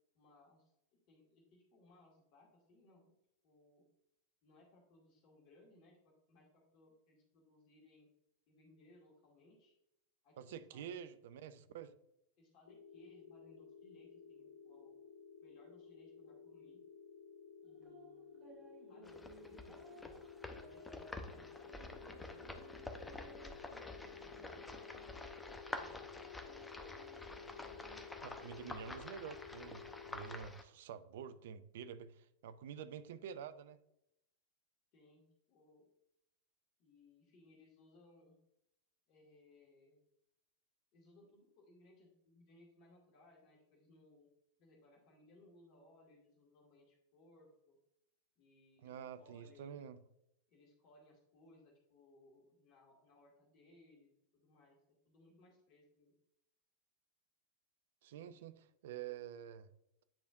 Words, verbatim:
umas tem, ele tem tipo umas vacas assim, não, tipo, não é para produção grande, né? Tipo, é mais para eles produzirem e venderem localmente. Aí Pode tipo ser eles queijo fazem também, essas coisas? eles fazem queijo, fazem doce de leite assim, tipo, o melhor doce de leite que eu já comi. E cara, eu gostei muito bastante. É, eles têm uma qualidade de produção muito boa. A comida mineira é das melhores que tem, né? O sabor, o tempero, é bem- é uma comida bem temperada, né? Tem, tipo, e enfim, eles usam é, eles usam tudo co- ingredientes, ingredientes mais naturais, né? Tipo, eles não, por exemplo, a minha família não usa óleo, eles usam banha de porco e eles Ah, tem isso também, colhem, não. eles colhem as coisas, tipo, na, na horta deles e tudo mais. É tudo muito mais fresco mesmo. Sim, sim. É...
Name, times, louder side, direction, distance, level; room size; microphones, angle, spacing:
voice 1, 0.1-3.1 3.4-3.9 4.4-8.1 8.5-9.8 10.2-11.1 12.4-14.9 15.4-16.8 17.6-20.1 20.6-23.2 23.8-26.3 34.9-35.9 36.8-38.4 39.1-40.0 40.9-44.3 44.6-47.8 48.4-49.8 50.5-54.8 55.1-56.1, left 2 dB, 40° left, 2.0 m, -65 dB
voice 2, 10.4-11.9 28.2-33.8 48.8-50.0 58.0-59.7, right 8 dB, 55° right, 0.4 m, -48 dB
sound 1, 12.7-30.4, left 7 dB, 60° left, 0.5 m, -54 dB
sound 2, 17.6-28.0, right 2 dB, 25° right, 2.6 m, -61 dB
sound 3, 19.0-30.6, left 2 dB, 10° left, 0.7 m, -49 dB
8.7 x 5.0 x 2.5 m
figure-of-eight pair, 90°, 0 cm